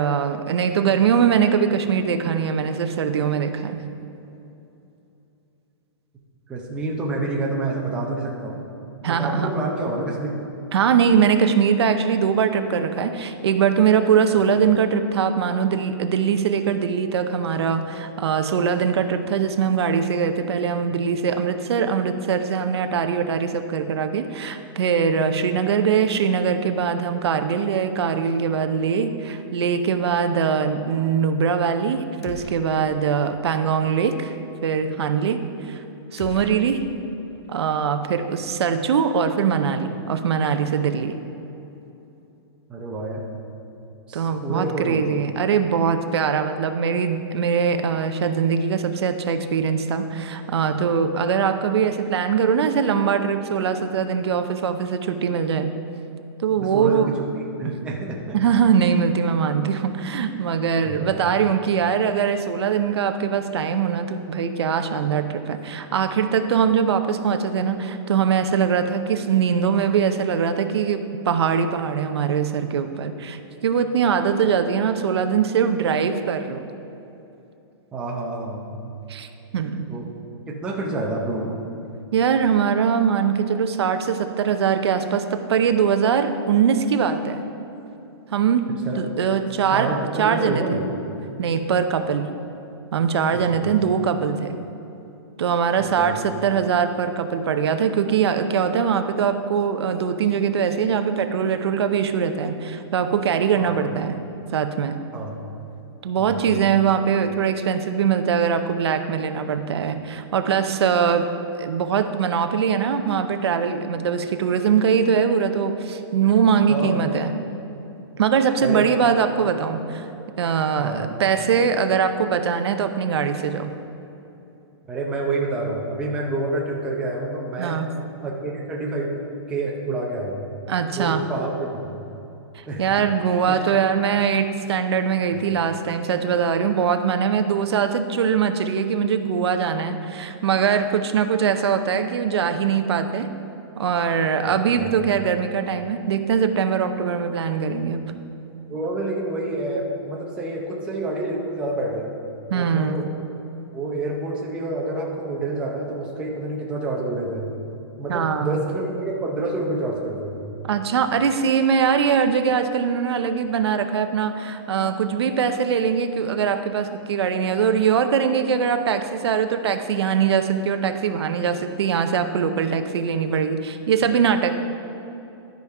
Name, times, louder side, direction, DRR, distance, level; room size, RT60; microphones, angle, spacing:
voice 1, 0.0-3.9 9.0-9.5 10.7-34.3 34.6-35.8 36.1-36.9 37.5-41.1 44.1-55.7 56.4-57.1 58.3-76.7 79.1-79.9 82.1-87.4 88.3-88.7 89.0-90.8 91.4-92.3 92.9-94.5 95.4-104.1 104.5-105.0 106.0-111.3 111.6-117.3 118.2-120.1 120.4-123.7 127.6-127.9 130.7-131.3 132.5-143.3 143.8-148.1 152.5-153.0 158.1-158.6 160.7-174.5, right 7 dB, 70° right, 8 dB, 0.6 m, -22 dB
voice 2, 6.5-8.6 9.0-10.4 42.7-43.2 44.1-45.0 56.6-57.1 57.6-58.4 60.8-61.1 77.9-78.7 79.9-80.0 80.5-81.6 88.8-89.0 89.7-90.9 93.3-93.7 95.8-96.2 103.5-103.8 105.1-105.4 106.2-106.4 116.7-117.1 118.6-118.9 120.8-121.1 124.9-127.8 128.2-129.1 129.5-130.5 131.0-131.9 132.7-133.1 133.5-133.6 135.3-135.4 144.7-144.9 148.7-152.1 152.5-153.1 153.7-157.5 158.0-160.4, right 2 dB, 5° right, -2 dB, 0.6 m, -28 dB
sound 1, 32.2-33.1 33.4-33.5 36.2-37.5, left 5 dB, 75° left, 0.6 m, -40 dB
12.0 x 5.2 x 4.7 m, 2.8 s
hypercardioid pair, 175°, 14 cm